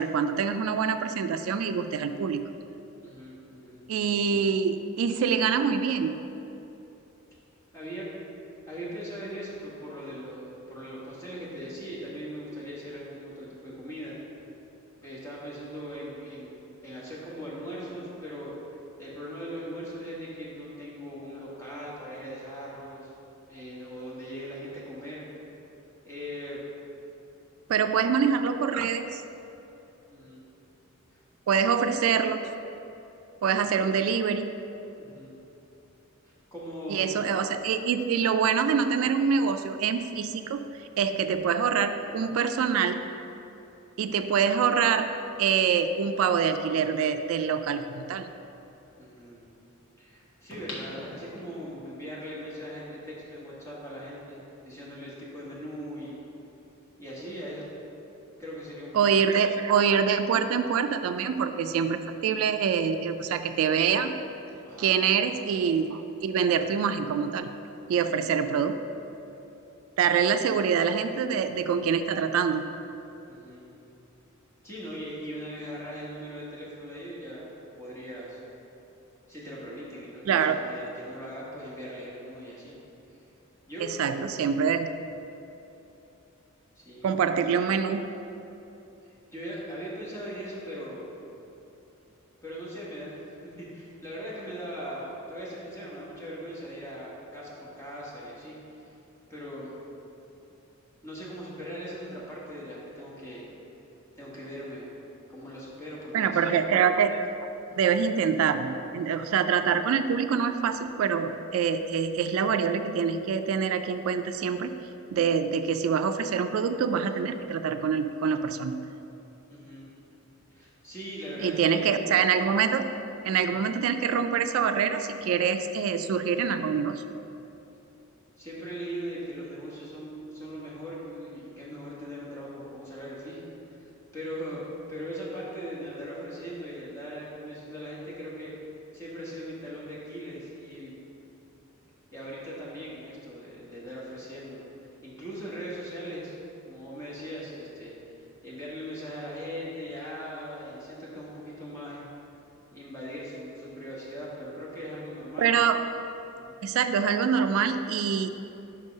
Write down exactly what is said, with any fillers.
cuando tengas una buena presentación y gustes al público. Y, y se le gana muy bien. Había, había pensado en eso por, por, lo de lo, por los pasteles que te decía, y también me gustaría hacer otro tipo de comida. Eh, estaba pensando en, en, en hacer como almuerzos, pero el problema de los almuerzos es de que no tengo un local para ir a dejarlos, eh, o donde llegue la gente a comer. Eh, pero puedes manejarlo por redes, puedes ofrecerlos. Puedes hacer un delivery. Como... Y eso, o sea, y, y lo bueno de no tener un negocio en físico es que te puedes ahorrar un personal y te puedes ahorrar eh, un pago de alquiler de, del local como tal. Sí, ¿verdad? Así como enviarle mensajes de texto de WhatsApp a la gente diciéndole el tipo de menú y, y así, ahí creo que sería un... O ir de, o ir de puerta en puerta también, porque siempre es factible, eh, o sea, que te vean quién eres y, y vender tu imagen como tal y ofrecer el producto. Darle la seguridad a la gente de, de con quién está tratando. Sí, ¿no? Y, y una vez agarras el número de teléfono de ellos ya podrías, si te lo permiten, ¿no? Claro. Que no lo hagas, pues enviarle uno y así. Yo, exacto, siempre sí. Compartirle un menú. Yo había pensado en eso, pero, pero no sé, me, la verdad es que me da, te voy a ser sincero, me da mucha vergüenza ir a casa por casa y así, pero no sé cómo superar esa otra parte de la que tengo que, tengo que verme, cómo la supero. Porque bueno, porque no creo que debes intentar, o sea, tratar con el público no es fácil, pero eh, eh, es la variable que tienes que tener aquí en cuenta siempre, de, de que si vas a ofrecer un producto vas a tener que tratar con, el, con la persona. Sí, la verdad. Y tienes que, o sea, en algún momento, en algún momento tienes que romper esa barrera si quieres eh, surgir en algún negocio. Siempre he leído de que los negocios son, son lo mejor y que es mejor tener un trabajo con un salario fijo, pero, pero esa parte de andar ofreciendo y de andar convenciendo a la gente creo que siempre ha sido mi talón de Aquiles y, y ahorita también esto de, de andar ofreciendo, incluso en redes sociales, como me decías, este, enviarle un mensaje a la gente, ya invadir su, su privacidad, pero creo que es algo normal. Pero, exacto, es algo normal y,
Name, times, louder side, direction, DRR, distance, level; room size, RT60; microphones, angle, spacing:
voice 1, 0.0-2.5 3.9-6.3 27.7-29.2 31.5-32.4 33.4-34.5 36.9-43.1 44.0-45.1 45.4-48.3 58.9-64.2 64.8-67.5 67.9-68.8 70.0-72.7 80.3-80.6 83.8-84.9 87.0-88.1 106.1-107.2 107.8-114.8 115.1-118.9 121.4-122.9 123.2-127.0 155.4-155.8 156.6-158.3, right 7 dB, 75° right, 10 dB, 0.3 m, -25 dB
voice 2, 3.0-3.8 7.7-8.1 8.7-14.2 15.0-18.5 19.0-23.1 23.5-25.2 26.0-26.6 30.1-30.4 35.0-35.3 36.2-37.1 49.0-49.4 50.0-56.2 57.0-57.7 58.4-59.2 64.6-64.9 73.3-73.6 74.6-77.4 77.8-78.4 79.3-82.7 83.7-83.9 86.7-87.0 89.0-91.0 92.4-98.9 99.3-99.7 101.0-103.5 104.2-104.9 105.3-106.4 107.7-107.9 119.5-119.9 120.5-121.8 128.4-133.4 133.8-134.6 134.9-138.5 138.9-141.0 142.1-144.6 145.0-146.3 146.7-152.1 152.7-155.6 156.3-156.5, equal, 15° left, -7 dB, 1.5 m, -40 dB
sound 1, 50.5-51.8 52.3-52.4, left 1 dB, 80° left, 1.1 m, -42 dB
5.4 x 5.3 x 5.3 m, 3.0 s
head